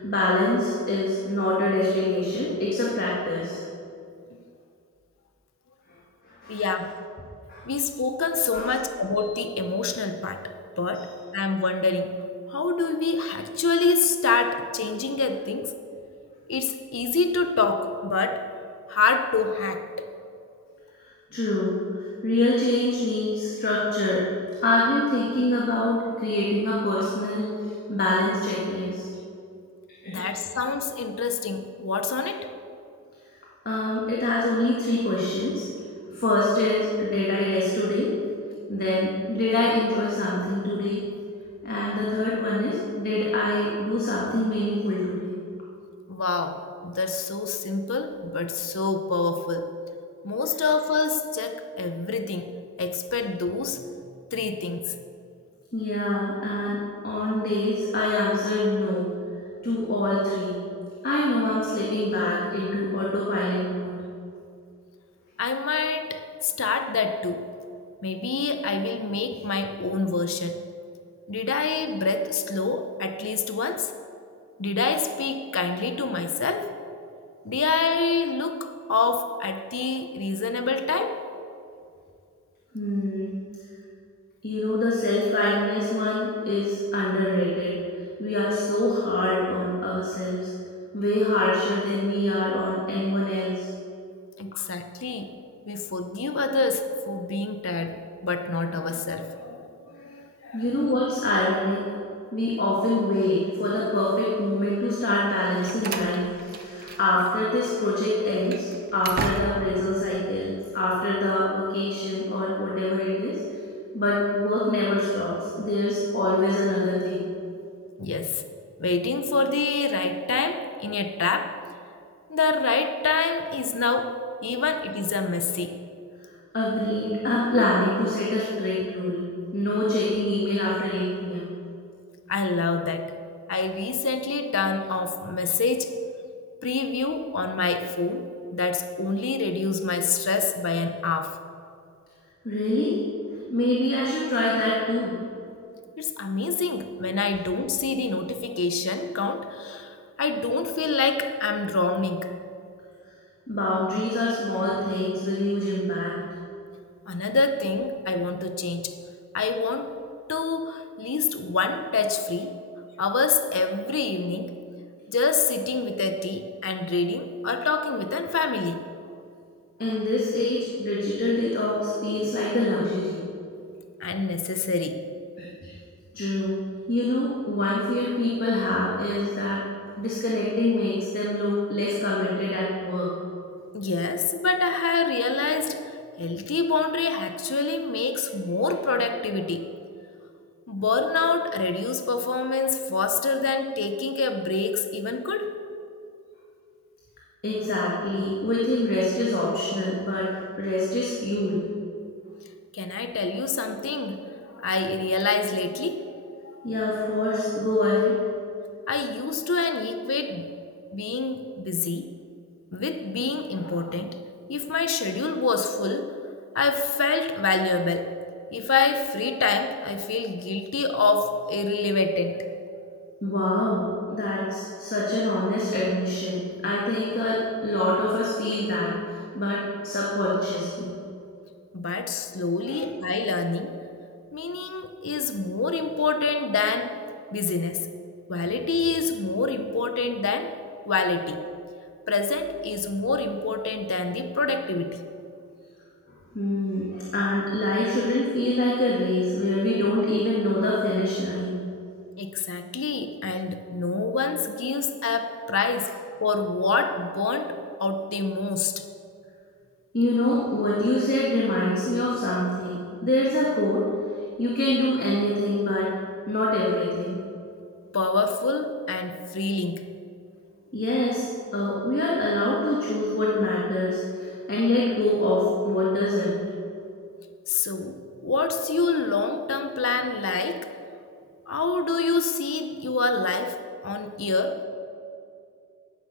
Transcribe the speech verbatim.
Balance is not a destination, it's a practice. Yeah, we've spoken so much about the emotional part, but I'm wondering how do we actually start changing a things? It's easy to talk, but hard to act. True. Real change needs structure. Are we thinking about creating a personal balance checklist? That sounds interesting. What's on it? Um, it has only three questions. First is, did I rest today? Then, did I enjoy something today? And the third one is, did I do something meaningful today? Wow, that's so simple but so powerful. Most of us check everything except those three things. Yeah, and on days I answered no to all three. I know I'm slipping back into autopilot mode. I might start that too. Maybe I will make my own version. Did I breathe slow at least once? Did I speak kindly to myself? Did I look off at the reasonable time? Hmm. You know, the self kindness one is underrated. We are so hard on ourselves, way harsher than we are on anyone else. Exactly. We forgive others for being tired, but not ourselves. You know what's ironic? We often wait for the perfect moment to start balancing life. After this project ends, after the appraisal cycle, after the vacation, or whatever it is. But work never stops. There's always another thing. Yes, waiting for the right time in a trap. The right time is now, even it is a messy. Agreed. I'm planning to set a strict rule. No checking email after eight p m. I love that. I recently turned off message preview on my phone. That's only reduced my stress by an half. Really? Maybe I should try that too. It's amazing when I don't see the notification count. I don't feel like I'm drowning. Boundaries are small things with huge impact. Another thing I want to change. I want to least one touch free hours every evening, just sitting with a tea and reading or talking with a family. In this age, digital detox feels like a luxury. And necessary. True. You know, one fear people have is that disconnecting makes them look less committed at work. Yes, but I have realized healthy boundary actually makes more productivity. Burnout reduce performance faster than taking a breaks even could. Exactly. We think rest is optional, but rest is fuel. Can I tell you something I realized lately? Yeah, of course. Go ahead. I used to an equate being busy with being important. If my schedule was full, I felt valuable. If I free time, I feel guilty of irrelevant. Wow, that's such an honest admission. I think a lot of us feel that, but subconsciously. But slowly I learning meaning is more important than business. Quality is more important than quality. Present is more important than the productivity. Hmm. And life shouldn't feel like a race where we don't even know the finish line. Exactly, and no one gives a prize for what burnt out the most. You know, what you said reminds me of something. There's a quote, you can do anything but not everything. Powerful and freeing. Yes, uh, we are allowed to choose what matters and let go of what doesn't. So, what's your long term plan like? How do you see your life on year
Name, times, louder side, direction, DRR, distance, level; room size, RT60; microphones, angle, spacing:
voice 1, 0.0-3.6 6.2-6.6 7.5-7.7 8.5-8.7 21.0-24.2 24.6-27.5 27.9-29.1 30.0-30.3 33.7-35.6 36.1-38.1 38.7-41.0 41.6-45.4 55.7-56.8 57.0-59.2 59.6-60.6 61.0-64.0 82.7-83.4 84.4-87.8 88.2-90.5 90.9-93.7 100.5-101.8 102.3-113.4 113.9-117.3 126.5-131.6 142.4-143.0 143.5-145.2 153.5-156.2 169.8-173.2 175.4-175.7 176.1-176.6 176.9-179.6 180.0-183.2 197.4-201.7 206.6-208.2 223.2-229.0 229.3-230.9 232.7-232.8 246.3-251.6 259.9-263.8 264.4-265.9 266.3-267.2 270.7-271.3 271.5-276.4, left 1 dB, 45° left, -5 dB, 1.7 m, -25 dB
voice 2, 6.5-6.9 7.6-12.2 12.5-15.7 16.5-18.5 18.9-20.1 30.1-32.5 46.1-49.7 50.2-53.8 54.3-54.9 65.4-67.4 68.0-70.6 71.3-73.9 74.6-76.8 77.4-81.2 94.4-95.3 95.7-98.0 98.2-100.6 118.0-118.4 118.8-121.5 122.3-124.2 124.4-125.8 132.3-133.2 133.5-135.9 136.6-141.4 146.0-152.3 157.1-158.9 159.3-159.9 160.3-162.5 163.0-164.6 165.1-168.8 174.0-175.0 183.7-189.7 190.7-195.5 202.7-206.7 208.9-210.4 210.9-212.1 212.7-214.2 214.5-216.1 216.5-218.1 218.5-222.5 231.7-233.7 234.3-237.0 237.3-237.9 238.3-240.5 240.8-241.4 242.1-245.0 252.2-255.9 256.2-258.9 267.9-269.9 277.5-278.0 278.2-280.7 281.5-283.6 283.8-284.7, left 4 dB, 65° left, 8 dB, 0.7 m, -26 dB
Slam, 105.3-107.3 107.6-107.7 108.2-109.8, right 3 dB, 45° right, 0.9 m, -34 dB
16.5 x 6.4 x 6.7 m, 2.4 s
head